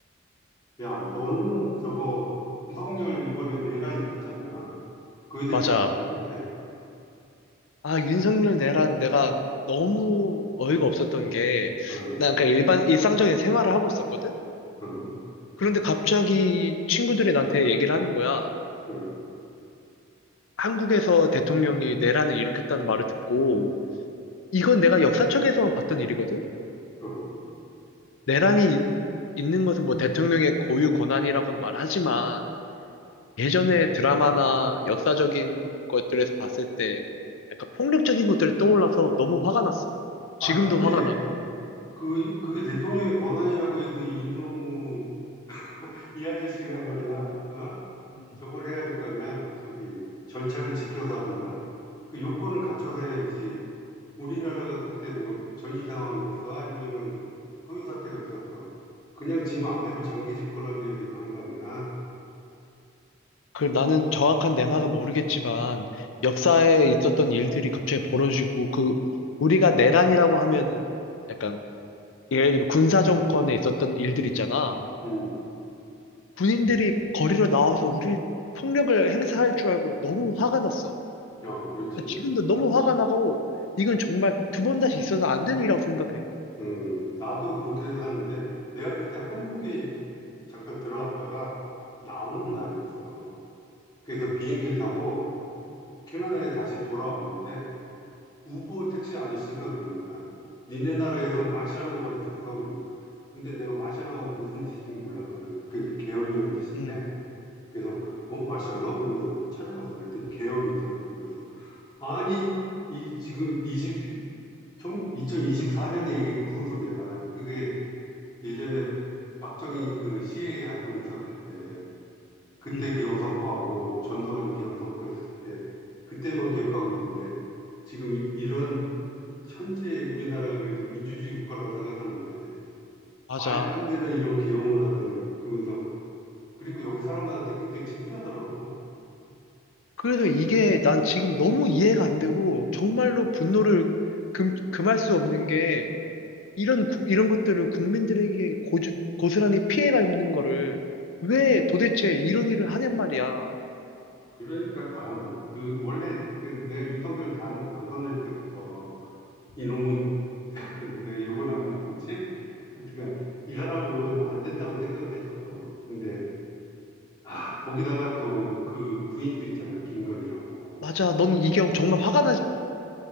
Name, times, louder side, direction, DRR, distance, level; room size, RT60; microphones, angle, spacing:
voice 1, 0.8-2.3 2.7-4.8 5.3-6.4 11.9-12.2 14.8-15.1 18.9-19.1 27.0-27.6 40.4-41.1 42.0-45.0 45.5-47.7 48.4-50.0 50.3-51.6 52.1-53.6 54.2-57.2 57.7-58.6 59.2-61.9 75.0-75.4 81.4-82.2 86.6-88.5 88.7-89.9 90.5-91.5 92.0-93.3 94.0-95.2 96.1-97.7 98.5-100.2 100.7-102.9 103.3-107.1 107.7-112.5 112.9-114.2 114.8-117.7 118.4-118.9 119.4-121.8 122.6-125.6 126.1-127.3 127.9-128.8 129.4-132.6 133.4-135.8 136.6-138.8 154.4-158.9 159.6-160.0 160.5-162.4 162.8-163.1 163.5-166.2 167.2-170.8, equal, 20° left, -9 dB, 2.0 m, -31 dB
voice 2, 5.5-5.9 7.8-14.3 15.6-18.5 20.6-23.7 24.5-26.4 28.3-28.8 29.4-32.4 33.4-37.0 37.8-39.8 40.4-41.1 48.2-48.3 63.5-69.0 69.4-70.9 71.4-71.6 72.3-74.8 76.4-78.2 78.5-80.9 82.1-83.4 83.8-86.2 92.4-92.5 106.7-107.0 122.7-122.8 133.3-133.7 140.0-143.9 144.3-145.9 146.6-148.9 149.2-150.8 151.2-153.5 170.8-172.4, left 3 dB, 75° left, 7 dB, 0.5 m, -23 dB
12.5 x 5.5 x 2.9 m, 2.6 s
head